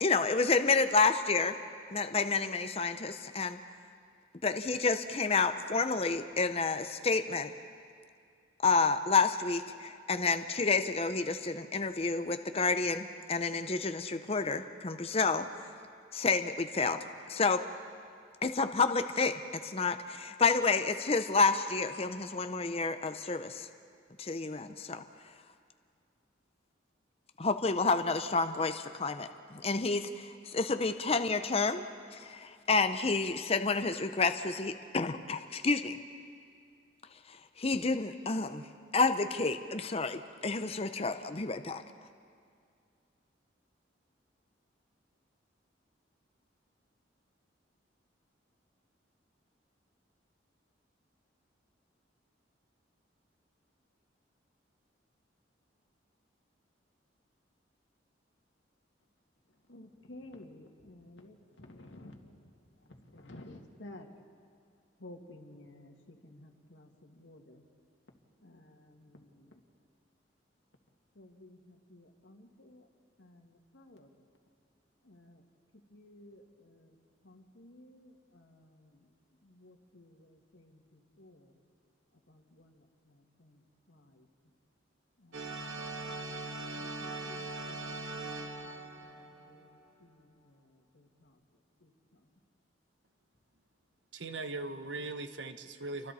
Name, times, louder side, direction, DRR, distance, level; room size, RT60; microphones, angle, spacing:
voice 1, 0.0-1.6 1.9-3.6 4.4-7.5 8.6-15.5 16.1-17.6 18.4-23.7 24.2-25.0 27.4-31.8 32.1-36.0 37.3-38.6 38.9-41.8, left 4 dB, 30° left, 8 dB, 0.7 m, -30 dB
voice 2, 59.7-62.4 63.1-64.1 65.0-67.6 68.4-69.6 71.2-72.9 73.2-74.1 75.0-75.4 75.9-76.9 77.2-79.1 79.4-81.6 82.3-83.6 83.9-84.2 85.2-85.8 86.7-88.3 88.6-91.3 91.8-91.9, left 1 dB, 80° left, 2 dB, 2.2 m, -54 dB
sound 1, 85.3-89.8, right 2 dB, 90° right, 1.7 m, -41 dB
voice 3, 94.1-96.1, right 2 dB, 70° right, 9 dB, 1.0 m, -39 dB
30.0 x 24.5 x 4.2 m, 2.3 s
head